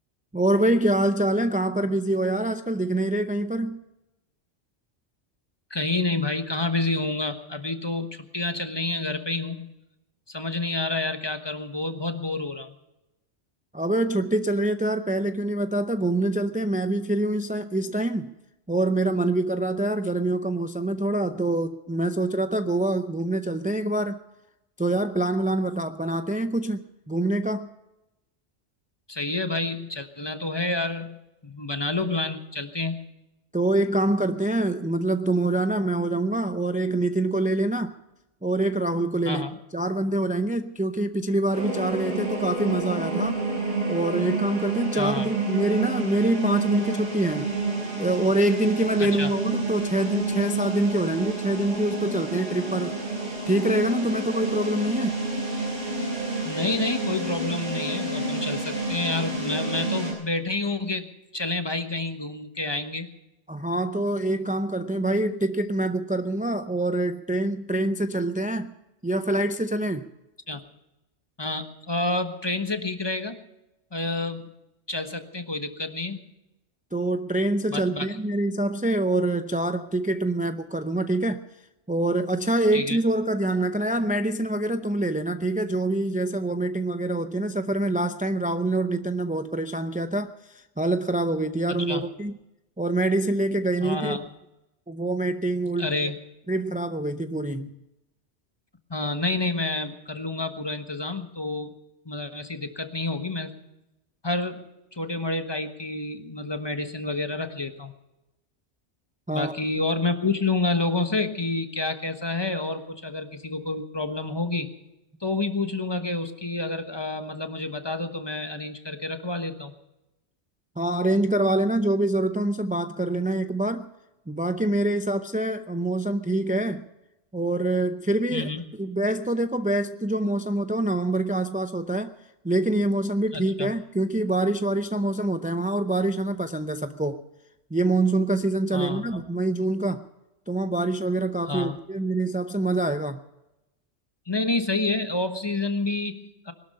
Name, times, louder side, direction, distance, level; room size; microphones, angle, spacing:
voice 1, 0.3-3.8 13.7-18.3 18.7-24.2 24.8-27.7 33.5-37.9 38.4-39.5 39.7-43.4 43.9-47.5 48.0-53.0 53.5-55.2 63.5-68.7 69.0-70.1 76.9-81.4 81.9-92.3 92.8-94.2 94.9-95.9 96.5-97.8 109.3-109.5 120.8-123.9 124.3-126.9 127.3-128.5 128.8-132.1 132.4-137.2 137.7-140.1 140.5-143.2, right 1 dB, 15° right, 0.3 m, -25 dB
voice 2, 5.7-9.7 10.3-12.7 29.1-31.2 31.4-33.0 39.2-39.5 44.9-45.3 49.0-49.3 56.4-61.1 61.3-63.1 70.5-70.6 71.4-73.4 73.9-74.4 74.9-76.2 77.7-78.2 82.7-83.0 91.8-92.0 93.8-94.3 95.8-96.2 98.9-101.7 102.0-103.5 104.2-104.6 104.9-107.9 109.3-114.7 115.2-119.7 128.3-128.6 133.3-133.7 138.7-139.2 141.4-141.8 144.3-146.5, left 2 dB, 20° left, 1.2 m, -29 dB
sound 1, 41.5-60.1, right 3 dB, 85° right, 6.5 m, -29 dB
21.0 x 12.5 x 5.5 m
omnidirectional pair, 1.2 m